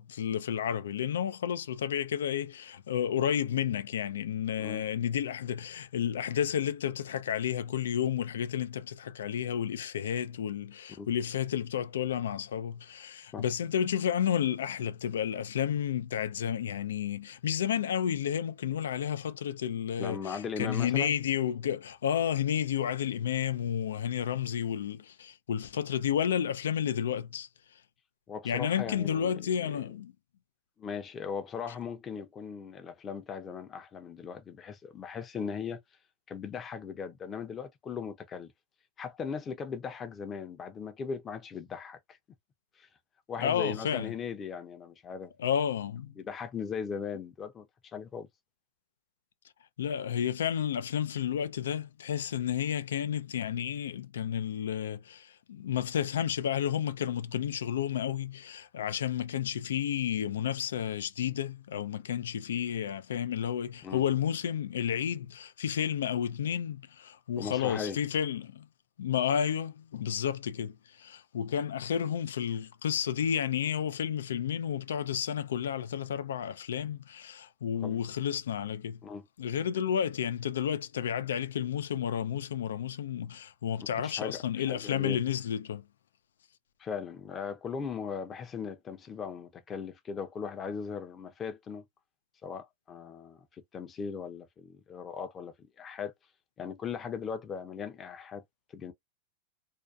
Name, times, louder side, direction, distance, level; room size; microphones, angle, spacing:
voice 1, 0.0-27.5 28.4-30.1 43.4-44.1 45.4-46.1 49.8-68.7 69.0-79.0 79.4-85.8, left 9 dB, 90° left, 0.3 m, -31 dB
voice 2, 20.0-21.1 28.3-29.5 29.8-29.9 30.8-35.8 36.3-38.5 39.0-42.2 42.8-42.9 43.3-45.3 46.2-48.3 63.8-64.0 67.4-68.0 77.8-78.0 79.0-79.3 84.0-85.2 86.8-91.9 92.4-96.1 96.6-98.4 98.7-98.9, left 6 dB, 25° left, 0.5 m, -38 dB
2.6 x 2.3 x 2.3 m
hypercardioid pair, 125°, 0 cm